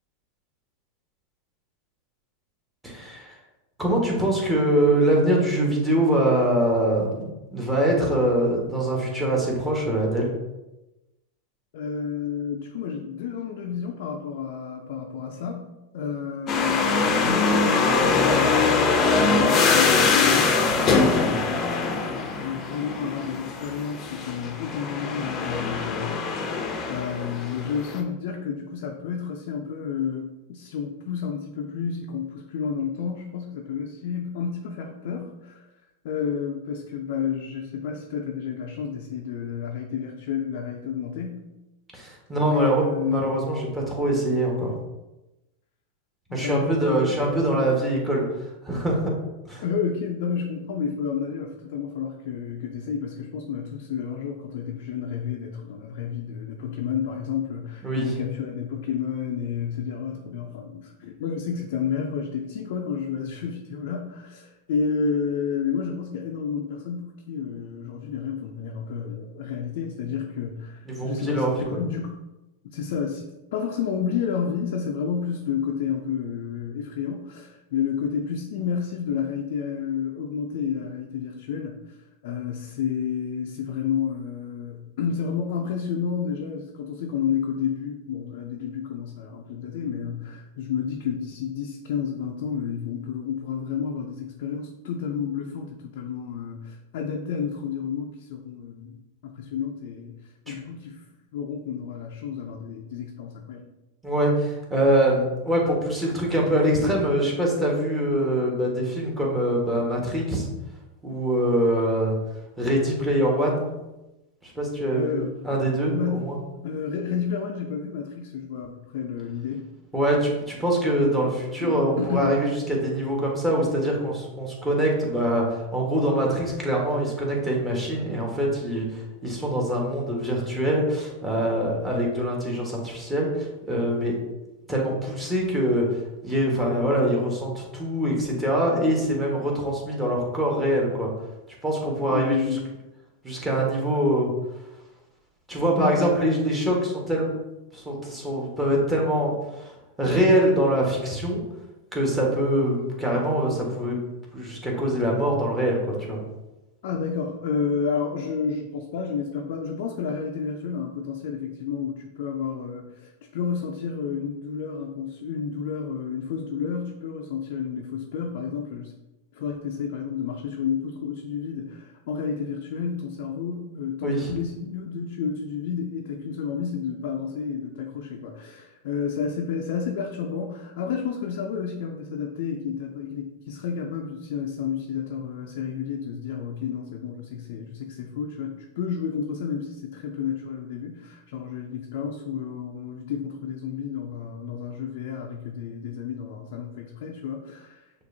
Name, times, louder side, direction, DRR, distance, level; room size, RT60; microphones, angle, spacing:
voice 1, 2.8-3.3 3.8-10.3 41.9-44.7 46.3-48.2 48.6-49.0 49.5-49.6 57.8-58.1 70.9-71.8 100.5-100.6 104.0-110.5 111.0-112.2 112.6-113.6 114.4-116.4 119.9-134.2 134.7-141.1 141.6-142.4 143.2-144.3 145.5-147.4 147.7-149.7 150.0-151.4 151.9-154.0 154.3-156.2 174.0-174.3, right 1 dB, 10° right, -3 dB, 1.4 m, -24 dB
voice 2, 11.7-19.1 19.3-21.7 22.3-35.6 36.0-41.4 42.4-43.4 46.3-47.3 49.6-72.2 72.6-73.2 73.5-81.8 82.2-99.0 99.2-100.2 100.5-101.0 101.3-103.7 114.9-115.3 115.9-116.3 116.6-119.7 121.6-122.5 142.1-142.6 145.7-146.1 156.8-168.9 169.3-197.8, left 7 dB, 70° left, 0 dB, 0.5 m, -30 dB
sound 1, 16.5-28.0, left 4 dB, 35° left, 0.6 m, -23 dB
6.1 x 2.6 x 2.7 m, 1.0 s
hypercardioid pair, 115°, 0 cm